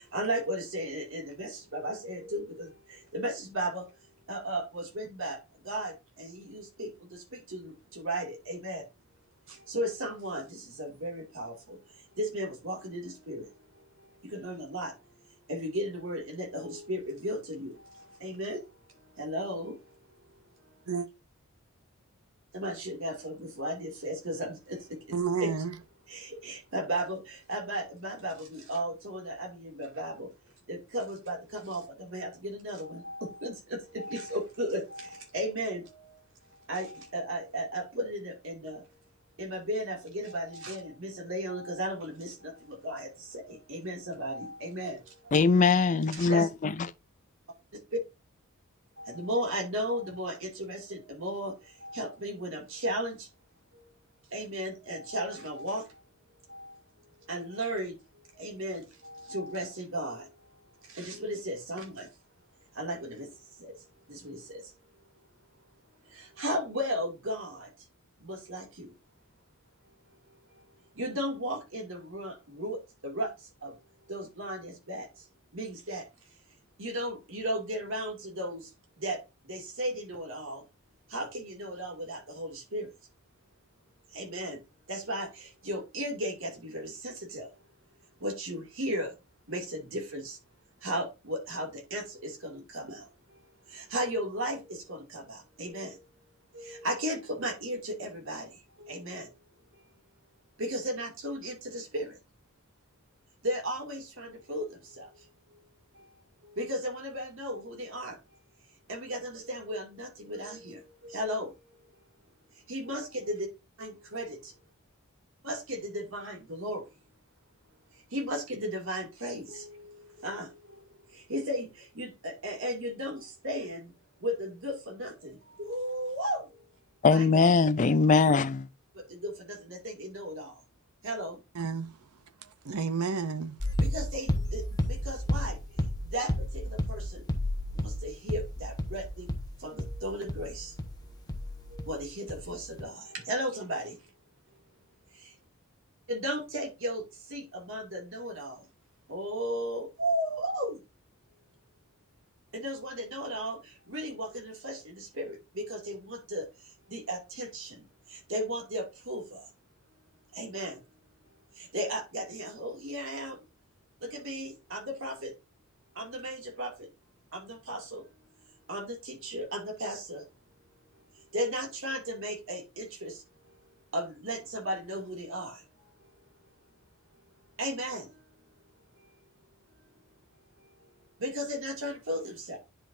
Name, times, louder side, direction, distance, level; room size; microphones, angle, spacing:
voice 1, 0.0-2.7 3.1-3.8 4.3-5.4 5.6-8.8 9.7-11.8 12.2-13.5 14.2-14.9 15.5-18.6 19.2-19.8 22.5-24.8 25.4-25.5 26.1-30.3 30.7-36.2 36.7-38.8 39.4-45.0 46.1-46.5 47.9-48.0 49.0-51.5 51.8-53.3 54.3-55.8 56.5-56.8 57.3-57.9 58.4-60.3 60.9-62.1 62.8-63.3 63.6-63.7 64.1-64.4 66.2-67.7 68.2-68.9 71.0-72.8 73.0-73.3 73.6-73.7 74.1-75.1 75.5-76.0 76.8-78.6 79.0-79.2 79.5-80.6 81.1-82.9 84.1-84.6 84.9-87.5 88.2-89.1 89.5-90.4 90.8-93.0 93.7-96.0 96.5-98.5 98.8-99.3 100.6-102.1 103.4-104.7 105.0-105.1 106.6-108.2 108.9-111.5 112.7-113.5 113.8-114.5 115.4-116.8 118.1-120.5 121.3-123.9 124.2-126.4 127.1-127.5 128.1-128.2 129.1-130.5 131.0-131.4 133.8-135.6 136.1-137.2 137.7-139.3 139.6-140.7 141.7-144.0 146.1-147.0 147.3-148.6 149.1-150.8 152.5-153.6 153.9-156.4 156.9-157.8 158.3-159.4 160.3-160.8 161.6-163.4 164.0-165.3 166.0-166.9 167.3-168.0 168.7-170.2 171.3-173.2 173.9-175.6 177.6-178.1 181.2-182.6, equal, 60° right, 2.6 m, -35 dB
voice 2, 25.1-25.8 131.5-131.9 132.6-133.6, right 5 dB, 90° right, 0.7 m, -30 dB
voice 3, 45.3-46.7 127.0-128.7, left 4 dB, 35° left, 0.4 m, -22 dB
sound 1, 133.6-142.0 142.3-142.8, left 1 dB, 20° left, 1.0 m, -32 dB
10.0 x 5.1 x 2.7 m
head